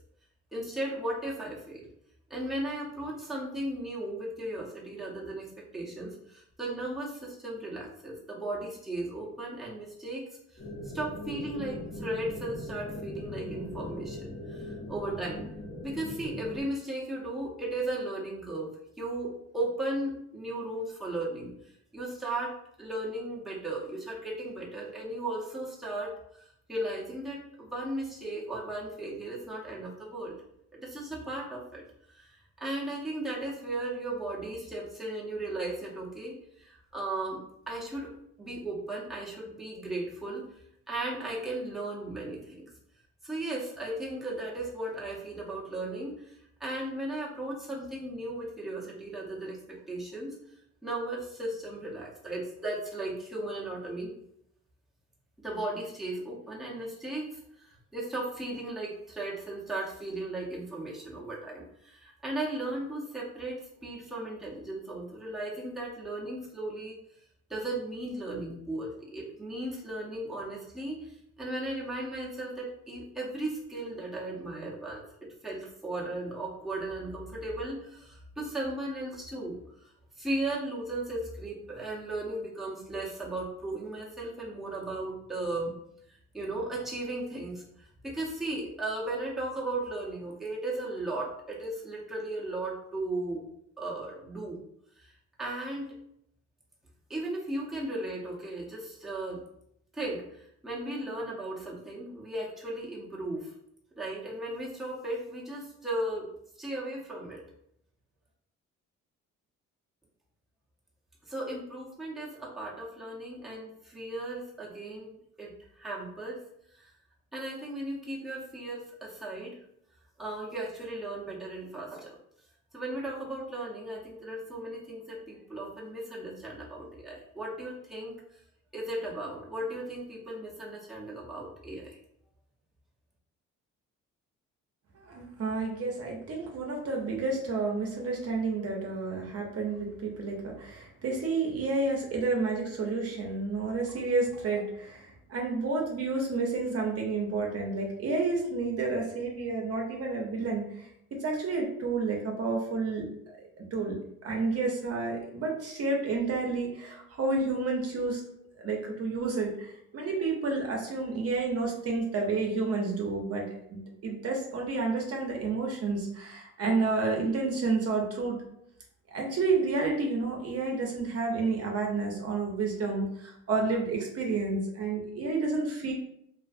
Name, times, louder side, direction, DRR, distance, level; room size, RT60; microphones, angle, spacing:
voice 1, 0.5-1.9 2.3-15.5 15.8-18.7 19.0-21.5 21.9-30.4 30.7-38.1 38.4-42.7 43.2-50.3 50.8-54.1 55.4-67.0 67.5-75.0 75.4-85.7 86.1-93.4 93.8-94.6 95.0-95.1 95.4-96.0 97.1-99.4 99.9-103.5 104.0-106.3 106.6-107.4 111.3-116.4 116.7-116.9 117.3-119.6 120.2-122.2 122.7-128.1 128.7-132.0, right 1 dB, ahead, -5 dB, 0.7 m, -36 dB
sound 1, 10.6-16.6, left 1 dB, 35° left, 0.8 m, -40 dB
voice 2, 134.9-150.9 151.2-153.1 153.6-154.0 154.2-158.2 158.6-168.4 169.1-175.9, right 3 dB, 55° right, 0 dB, 0.7 m, -30 dB
2.4 x 2.4 x 2.4 m, 0.73 s
cardioid pair, 90°, 30 cm